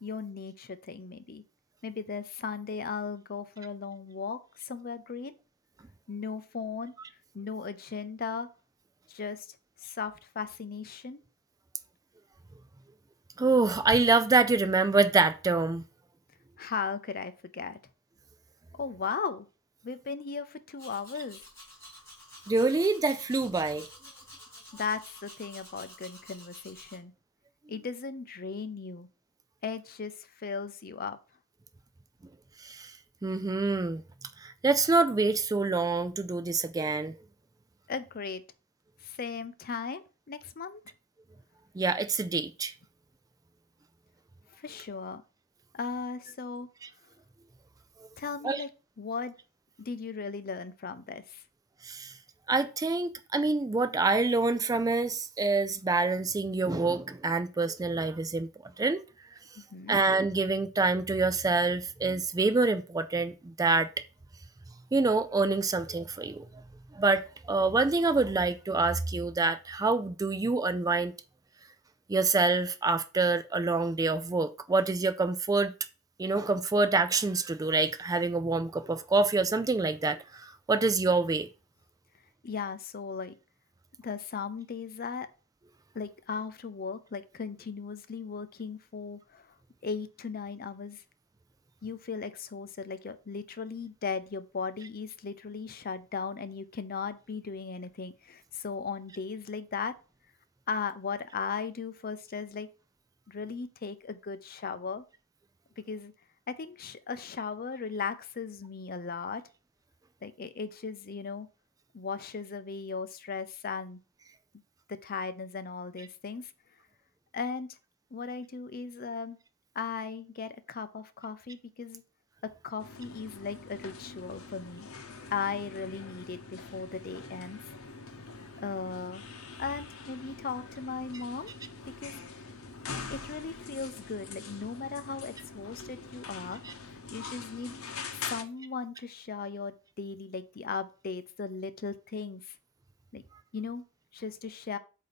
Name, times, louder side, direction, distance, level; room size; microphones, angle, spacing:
voice 1, 0.0-1.4 1.8-5.3 6.1-6.9 7.3-8.5 9.1-9.5 9.8-11.2 16.6-17.8 18.7-19.5 19.8-21.5 24.7-27.1 27.7-29.1 29.6-31.2 37.9-38.4 39.0-40.8 44.6-45.2 45.7-46.7 48.2-48.7 49.0-49.3 49.8-51.4 59.6-60.0 82.4-83.3 84.0-85.3 85.9-89.5 89.8-91.0 91.8-100.0 100.7-102.7 103.3-105.0 105.8-106.1 106.5-109.4 110.2-111.5 111.9-114.0 114.9-116.5 117.3-117.8 118.1-119.4 119.8-122.0 122.4-124.9 125.3-127.7 128.6-129.2 129.6-131.5 131.8-132.2 133.1-136.6 137.1-137.7 138.1-142.6 143.1-143.2 143.5-143.8 144.1-144.8, left 5 dB, 45° left, 0.5 m, -37 dB
voice 2, 13.4-15.8 22.5-23.9 32.6-33.0 33.2-34.0 34.4-37.2 41.7-42.7 48.4-48.6 51.8-52.1 52.5-58.5 58.8-59.0 59.9-63.9 64.9-66.5 66.9-71.1 72.1-75.7 76.2-81.5 136.6-136.7, right 3 dB, 15° right, 0.3 m, -26 dB
Domestic sounds home sounds, 20.8-27.0, left 1 dB, 15° left, 2.3 m, -50 dB
sound 1, 122.8-138.4, left 4 dB, 85° left, 0.8 m, -44 dB
8.0 x 2.8 x 5.0 m
head